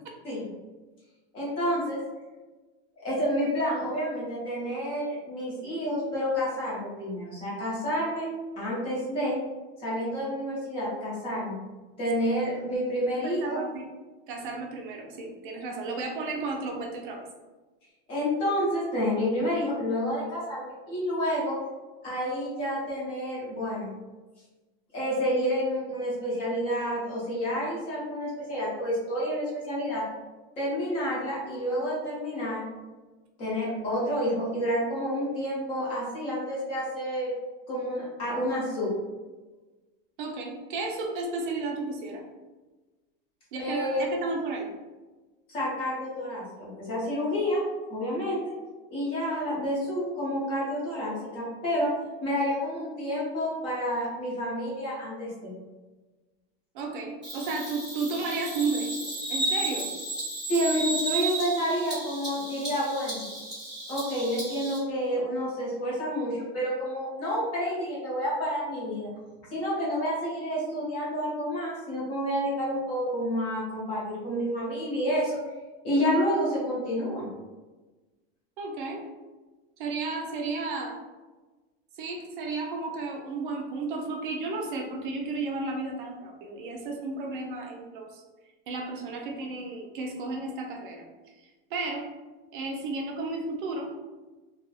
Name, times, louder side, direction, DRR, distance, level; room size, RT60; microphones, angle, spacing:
voice 1, 1.3-2.0 3.0-8.3 8.6-9.4 9.8-11.6 12.0-13.6 18.1-21.6 22.0-23.9 24.9-30.0 30.6-32.7 33.4-37.3 37.7-38.9 43.6-44.0 45.5-47.6 47.9-48.4 48.9-51.9 52.2-55.5 60.5-63.2 63.9-69.1 69.5-75.4 75.8-77.3, equal, 20° left, -7 dB, 0.5 m, -29 dB
voice 2, 13.2-13.9 14.3-17.2 40.2-42.3 43.5-44.7 56.7-59.0 59.3-59.9 78.6-79.1 79.8-81.0 82.0-88.2 88.7-91.1 91.4-92.1 92.5-93.9, right 3 dB, 60° right, 1 dB, 0.5 m, -33 dB
Bird vocalization bird call bird song, 57.2-64.8, right 2 dB, ahead, 1.2 m, -33 dB
2.8 x 2.0 x 2.2 m, 1.2 s
supercardioid pair, 175°, 29 cm